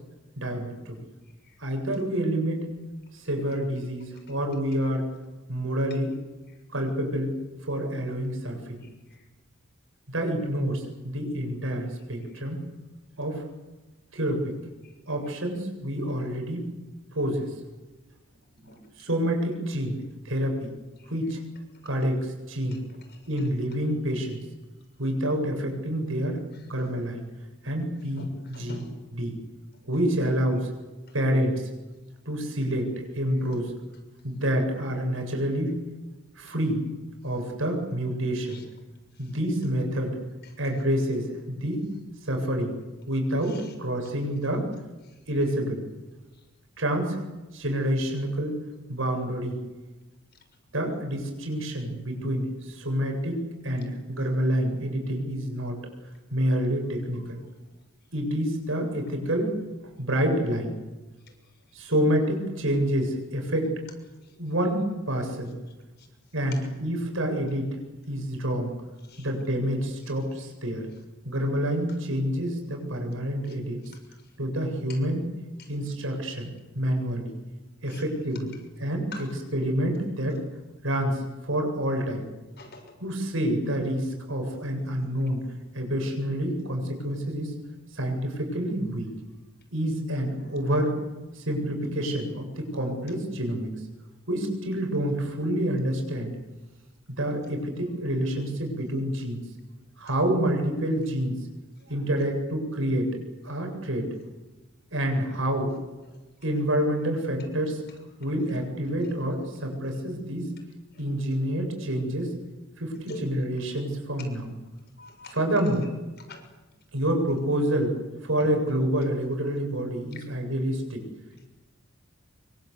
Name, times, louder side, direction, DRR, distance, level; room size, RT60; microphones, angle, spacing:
voice 1, 0.4-1.0 1.6-2.7 3.1-5.1 5.5-6.2 6.7-7.4 7.7-8.8 10.1-12.6 13.2-13.5 14.1-14.5 15.1-16.7 17.1-17.5 18.6-18.7 19.0-20.7 21.1-21.4 21.8-22.8 23.3-24.4 25.0-26.4 26.7-27.2 27.6-28.8 29.2-29.4 29.9-30.7 31.1-31.7 32.2-33.7 34.2-35.8 36.4-36.8 37.2-38.6 39.2-40.2 40.6-41.9 42.2-42.7 43.1-44.7 45.3-45.8 46.8-47.2 47.5-48.6 48.9-49.6 50.7-55.8 56.3-57.4 58.1-59.5 60.0-60.7 61.7-63.7 64.4-65.5 66.3-67.8 68.1-68.7 69.2-70.9 71.2-73.8 74.4-75.3 75.7-77.3 77.8-80.4 80.8-82.3 83.0-85.4 85.7-87.5 87.9-89.1 89.7-91.0 91.3-93.7 94.3-96.3 97.1-99.4 100.0-101.4 101.9-103.1 103.4-104.1 104.9-105.8 106.4-107.8 108.2-110.5 111.0-112.3 112.8-114.5 115.3-115.8 116.9-118.0 118.2-121.0, equal, 70° right, 3 dB, 7.9 m, -28 dB
voice 2, 22.9-23.3 26.5-26.6 28.2-29.0 36.4-36.5 38.5-38.6 43.5-43.6 66.0-66.1 66.5-66.6 69.1-69.3 73.4-73.5 73.9-74.0 74.9-75.0 75.6-75.7 77.9-78.0 79.1-79.2 82.6-83.0 113.1-113.3 113.5-113.6 115.0-115.5 116.2-116.4 118.4-118.6 120.1-120.3, left 2 dB, 50° left, 4 dB, 6.9 m, -43 dB
26.0 x 25.0 x 8.2 m, 1.1 s
head